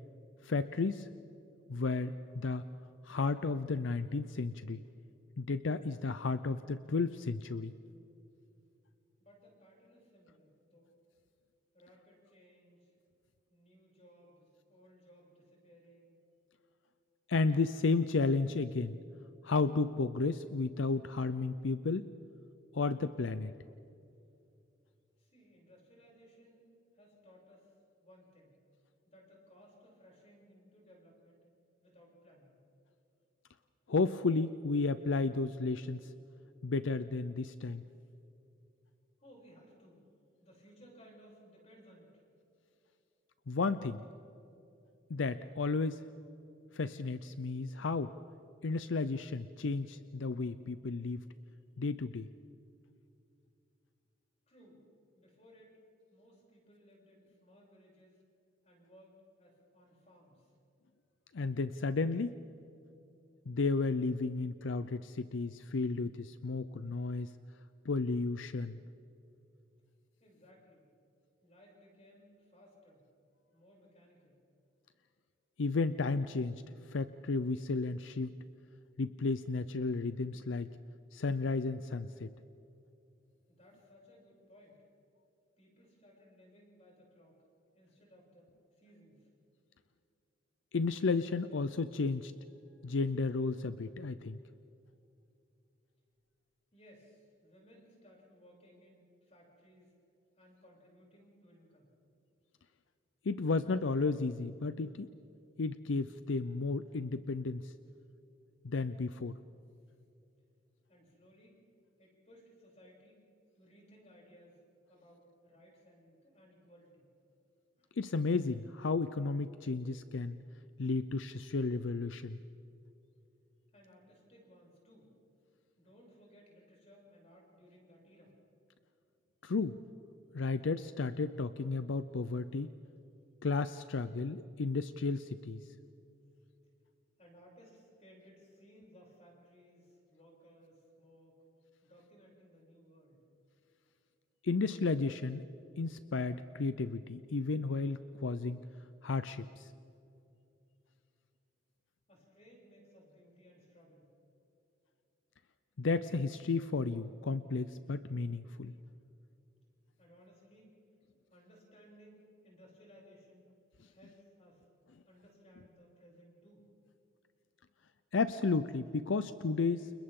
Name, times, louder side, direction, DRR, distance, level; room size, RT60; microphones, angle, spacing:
voice 1, 0.4-1.1 1.7-2.6 3.0-4.8 5.4-7.7 17.3-19.0 19.4-22.1 22.7-23.5 33.9-36.1 36.6-37.8 43.5-44.0 45.1-46.0 46.7-48.1 48.6-51.2 51.8-52.3 61.3-62.4 63.5-67.3 67.8-68.8 75.6-76.6 76.9-78.3 79.0-80.7 81.1-82.3 90.7-92.3 92.8-94.4 103.3-105.1 105.6-107.7 108.6-109.3 118.0-120.4 120.8-122.4 129.4-129.8 130.3-132.7 133.4-135.6 144.4-145.4 145.8-148.6 149.0-149.7 155.8-158.7 168.1-169.9, left 3 dB, 75° left, 12 dB, 0.6 m, -33 dB
voice 2, 9.2-10.9 11.7-12.9 13.5-16.2 25.2-28.6 29.1-31.5 31.8-32.6 39.2-40.1 40.4-42.2 54.5-54.9 55.1-55.8 56.1-58.2 58.6-60.5 70.2-70.9 71.4-73.1 73.5-74.4 83.5-84.9 85.6-87.5 87.7-89.3 96.7-100.0 100.4-101.9 110.9-111.6 112.0-113.3 113.5-114.6 114.9-117.1 117.8-117.9 123.7-125.1 125.8-128.4 137.2-141.4 141.8-143.3 152.1-154.1 160.0-160.8 161.3-163.4 163.9-164.7 165.0-166.7, equal, 35° left, -3 dB, 7.2 m, -61 dB
30.0 x 29.0 x 3.8 m, 2.7 s
head